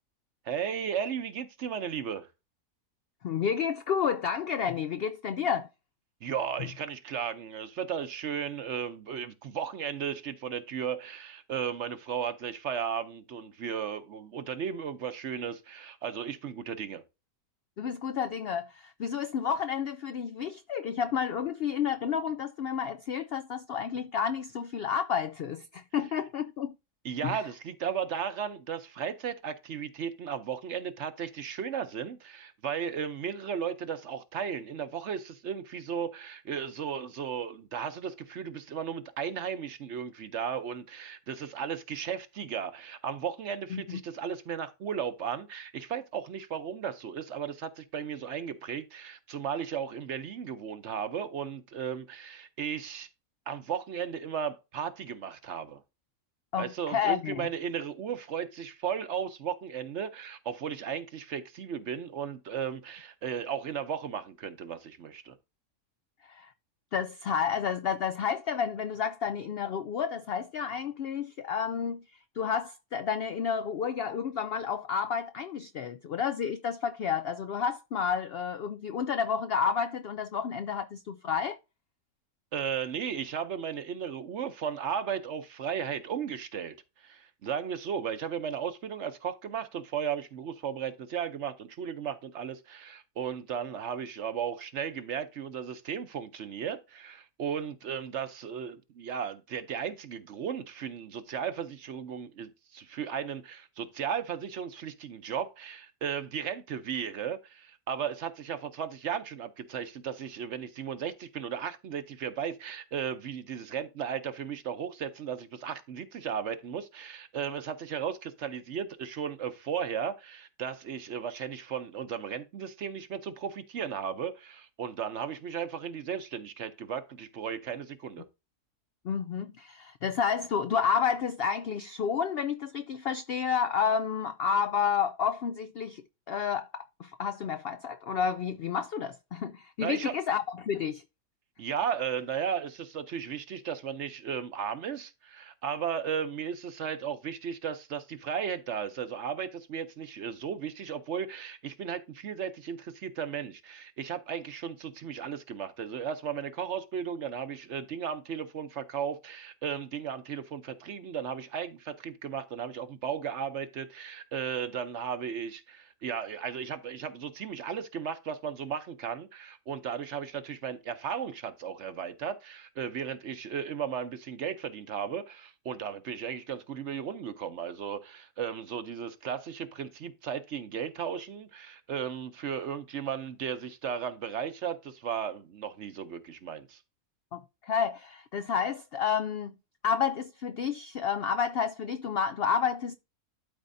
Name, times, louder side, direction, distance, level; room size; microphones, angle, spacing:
voice 1, 0.5-2.3 6.2-17.0 27.0-53.1 53.5-55.8 56.6-65.4 82.5-128.2 139.8-140.1 141.6-186.8, right 8 dB, 60° right, 0.9 m, -35 dB
voice 2, 3.2-5.7 17.8-26.7 27.2-27.4 43.7-44.0 56.5-57.5 66.2-66.5 66.9-72.0 72.4-81.6 129.0-136.0 136.3-141.0 187.3-189.5 189.8-192.9, left 7 dB, 75° left, 0.5 m, -30 dB
12.5 x 4.4 x 2.6 m
omnidirectional pair, 1.5 m